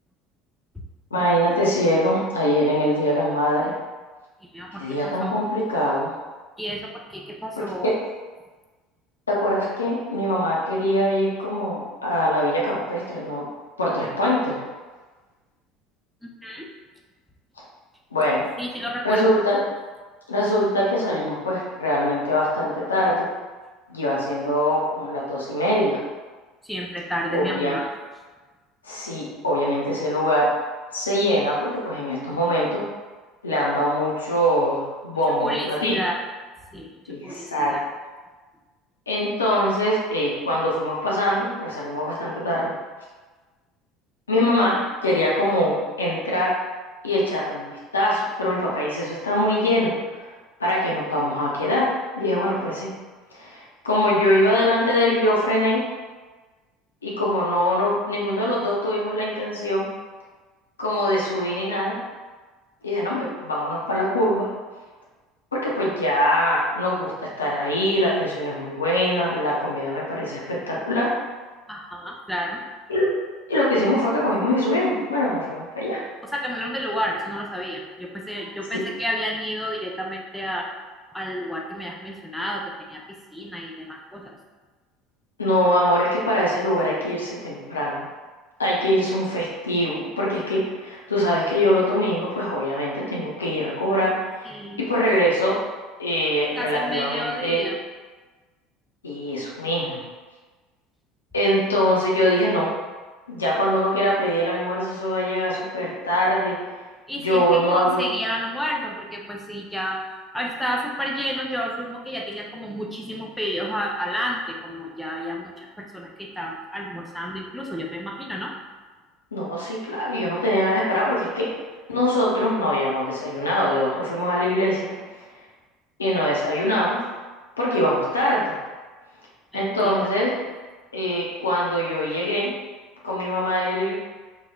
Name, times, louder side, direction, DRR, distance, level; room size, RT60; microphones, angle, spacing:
voice 1, 1.1-3.7 4.8-6.1 7.6-7.9 9.3-13.5 13.8-14.6 18.1-18.5 19.0-19.6 20.3-23.3 23.9-26.0 27.3-27.8 28.8-30.5 30.9-32.9 33.4-36.0 37.1-37.8 39.1-42.7 44.3-46.6 47.0-50.3 50.6-52.9 53.3-55.9 57.0-59.9 60.8-62.0 62.8-64.5 65.5-71.2 72.9-73.1 73.5-76.1 78.7-78.8 85.4-88.0 88.6-95.6 96.0-97.7 99.0-100.0 101.3-102.7 103.3-106.6 107.2-108.1 119.3-121.5 121.9-125.3 126.0-127.1 127.6-128.6 129.5-130.4 130.9-132.5 133.0-133.9, left 1 dB, 85° left, -4 dB, 0.5 m, -23 dB
voice 2, 4.5-5.4 6.6-7.9 16.2-16.7 18.6-19.3 26.6-27.9 35.4-36.2 36.7-37.9 71.7-72.6 76.2-80.7 81.1-84.3 94.4-94.8 96.6-97.8 107.1-118.5 129.5-130.1, equal, 5° left, -1 dB, 0.5 m, -31 dB
3.0 x 2.8 x 2.2 m, 1.3 s
figure-of-eight pair, 65°, 0 cm